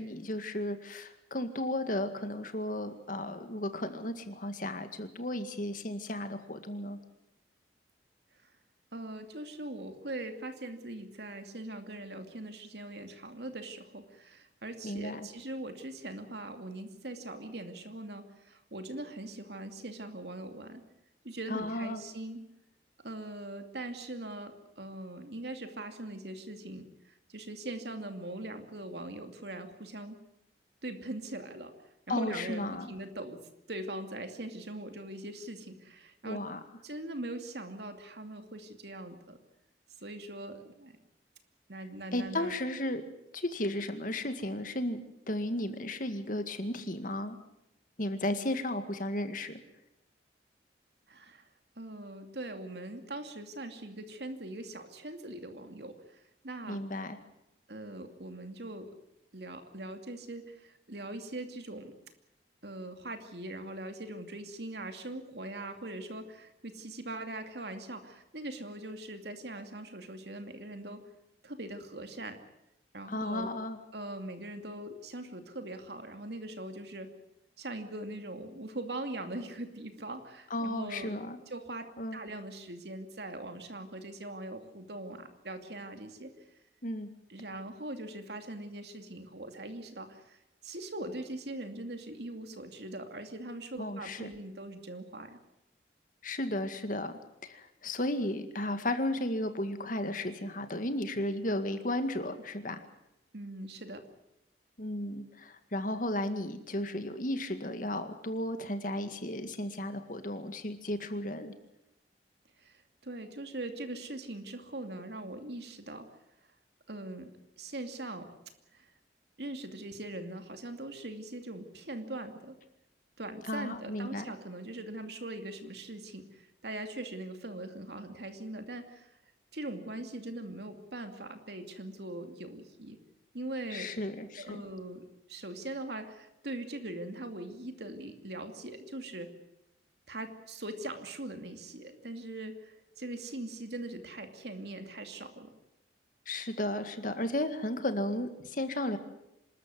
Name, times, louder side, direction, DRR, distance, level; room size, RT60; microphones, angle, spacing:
voice 1, 0.0-7.0 14.8-15.3 21.5-22.0 32.1-32.9 36.2-36.6 42.1-43.0 43.3-47.4 48.0-49.6 56.7-57.2 73.1-73.8 80.5-81.4 82.0-82.2 86.8-87.1 93.8-94.3 96.2-102.8 104.8-111.5 123.5-124.2 133.7-134.6 146.3-149.0, left 1 dB, 50° left, 9 dB, 2.0 m, -34 dB
voice 2, 8.9-20.8 21.2-22.4 23.0-30.2 30.8-31.7 32.1-33.4 33.7-36.4 36.8-39.4 40.0-41.0 41.7-42.5 51.1-51.5 51.8-56.8 57.7-58.9 59.3-62.0 62.6-71.1 71.4-72.4 72.9-73.5 73.9-77.1 77.6-81.2 81.5-81.9 82.1-86.3 87.3-95.4 103.3-104.0 112.6-116.1 116.9-118.3 118.7-118.9 119.4-122.6 123.2-129.1 129.5-133.0 133.3-133.9 134.4-139.3 140.1-145.5, right 1 dB, 70° right, 7 dB, 2.6 m, -41 dB
26.5 x 13.5 x 9.5 m, 0.86 s
head